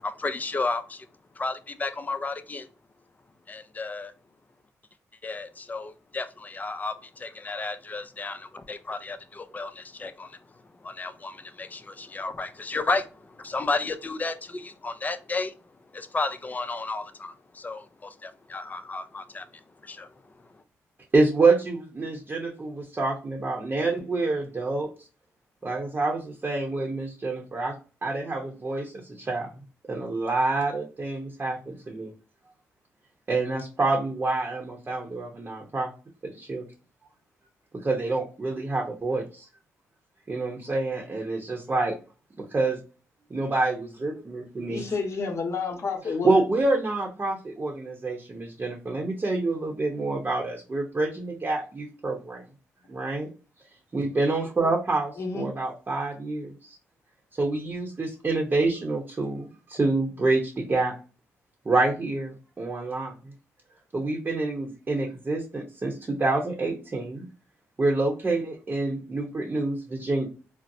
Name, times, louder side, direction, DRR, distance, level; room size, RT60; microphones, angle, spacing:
voice 1, 0.0-1.1 1.4-2.7 3.5-4.1 5.2-10.4 10.8-15.5 15.9-20.6, left 3 dB, 30° left, 10 dB, 0.5 m, -33 dB
voice 2, 21.1-24.9 25.6-27.8 28.0-29.5 29.9-32.1 33.3-35.9 36.2-36.7 37.7-39.5 40.3-41.9 42.4-42.8 43.3-44.9 46.2-52.4 52.9-53.3 53.9-56.5 57.4-61.0 61.6-63.1 63.9-67.3 67.8-70.3, right 3 dB, 30° right, -1 dB, 0.8 m, -27 dB
voice 3, 44.7-46.4 55.2-55.5, left 4 dB, 50° left, 2 dB, 0.9 m, -30 dB
4.0 x 2.0 x 2.6 m, 0.34 s
supercardioid pair, 60°, 6 cm